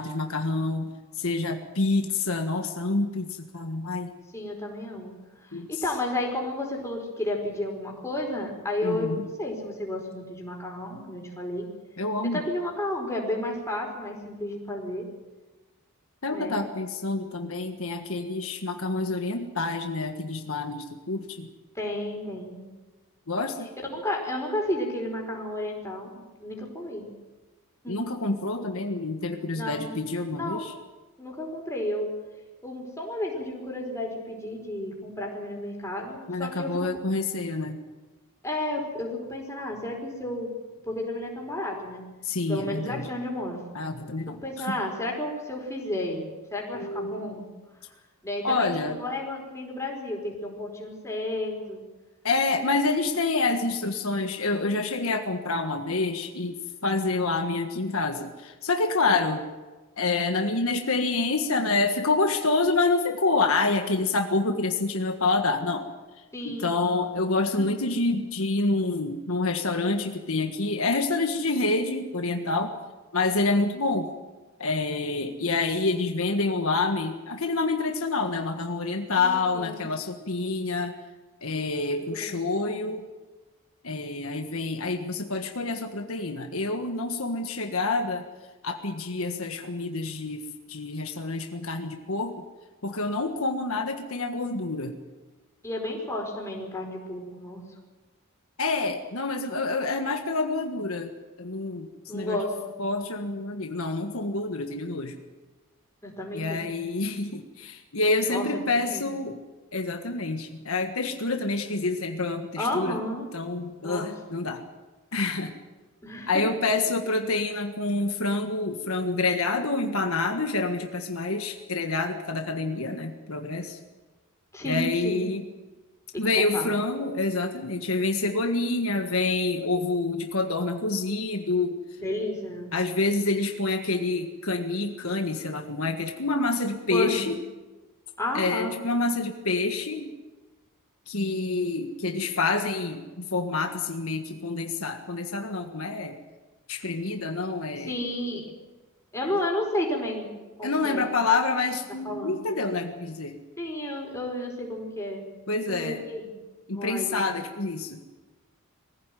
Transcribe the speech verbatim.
de macarrão, seja pizza. Nossa, amo pizza, cara. Ai. Sim, eu também amo. Então, mas aí como você falou que queria pedir alguma coisa, aí eu não Uhum. sei se você gosta muito de macarrão, como eu te falei. Eu Tenta amo. pedir macarrão, que é bem mais fácil, mais simples de fazer. Sabe o que eu tava É, pensando também? Tem aqueles macarrões orientais, né? Aqueles lámen, tu curte? tem, tem. Gosta? Eu nunca, eu nunca fiz aquele macarrão oriental, nunca comi. Hum. Nunca comprou também? Não teve curiosidade de Não, pedir alguma vez? não, nunca comprei. Eu, eu- só uma vez eu tive curiosidade de pedir, de comprar também no mercado, Mas só que eu acabou fico, com receio, né? é, eu fico pensando, ah, será que se eu, porque também não é tão barato, né? Sim, Pelo é menos aqui verdade. onde eu moro. Ah, eu também Fico não. pensando, ah, será que eu, se eu fizer, será que vai ficar bom? Daí também, tipo, não Olha, é que nem do Brasil, tem que ter um pontinho certo. é, mas eles têm as instruções. Eu, eu já cheguei a comprar uma vez e fazer lámen aqui em casa. Só que, é claro, é, na minha inexperiência, né, ficou gostoso, mas não ficou, ai, aquele sabor que eu queria sentir no meu paladar. Não. Sim, Então, eu gosto muito de, de ir num, num restaurante que tem aqui. É restaurante de rede oriental, mas ele é muito bom. É, e aí eles vendem o lamen, aquele lamen tradicional, né? O macarrão sim, oriental, sim. naquela sopinha, é, com shoyu. É, aí vem, aí você pode escolher a sua proteína. Eu não sou muito chegada a pedir essas comidas de, de restaurante com carne de porco, porque eu não como nada que tenha gordura. E é bem forte também no carne de porco, nossa. É, não, mas eu- eu- é mais pela gordura. Eu não, esse Não negócio de gosto. forte eu não ligo. Não, eu não como gordura, eu tenho nojo. Eu E também tenho. aí, e aí eu Nossa, sempre eu também tenho. peço, exatamente. A textura também é esquisita, tem problema com textura, Aham. então, ugh, Nossa. não dá. Aí eu peço a proteína com frango, frango grelhado ou empanado. Geralmente eu peço mais grelhado por causa da academia, né? Progresso. E Sim, sim. aí Tem que vem o focar. frango, exatamente. Aí vem cebolinha, vem ovo de codorna cozido. Delícia, né? Às vezes eles põem aquele cani, cane, sei lá como é, que é tipo uma massa de Pane. peixe. É tipo Aham. uma massa de peixe que, que eles fazem em formato assim, meio que condensado. Condensada não, como é? Espremida, não é. Sim. Eu não, eu não sei também Eu não lembro a como palavra, mas tá falando. entendeu, né? O que eu quis dizer. Sim, eu, eu, eu sei como que é. Pois Nunca é, vi. Não, aí. imprensada, tipo isso.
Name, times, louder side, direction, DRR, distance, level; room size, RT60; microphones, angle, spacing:
voice 1, 0.0-4.1 5.5-5.8 8.8-9.3 12.0-12.4 16.2-21.5 23.3-23.7 27.9-30.7 36.3-37.8 42.2-43.0 43.7-44.4 44.7-44.8 46.7-47.3 48.4-49.0 52.2-59.5 60.0-65.9 66.4-72.7 73.1-74.1 74.6-81.0 81.4-83.1 83.8-88.2 88.6-92.4 92.8-95.0 98.6-101.1 101.4-102.4 102.8-105.2 106.3-109.4 109.7-113.0 113.3-114.6 115.1-115.5 116.3-123.8 124.6-125.4 126.2-131.8 132.7-137.4 138.3-140.1 141.1-146.2 146.7-148.0 149.2-149.3 150.6-153.4 155.5-156.0 156.7-158.0, left 3 dB, 70° left, 5 dB, 1.6 m, -27 dB
voice 2, 4.3-5.1 5.4-11.7 12.2-15.1 16.3-16.6 21.7-22.6 23.9-27.1 27.8-28.0 29.5-30.0 30.3-30.6 31.2-32.2 32.6-37.0 38.4-40.5 40.9-42.0 42.5-43.6 44.3-46.2 46.5-47.5 48.2-51.8 66.3-66.7 67.6-67.8 79.1-79.9 82.1-82.9 95.6-97.6 102.1-102.7 106.0-106.7 108.3-109.0 112.6-113.3 113.8-114.1 116.0-116.5 124.5-125.3 126.1-126.7 132.0-132.7 136.9-137.3 138.2-138.8 147.8-148.4 149.1-150.3 150.6-151.0 152.0-152.4 153.6-155.2 155.7-156.3 156.7-157.3, left 1 dB, 15° left, 0 dB, 4.9 m, -32 dB
22.5 x 16.0 x 9.3 m, 1.2 s
head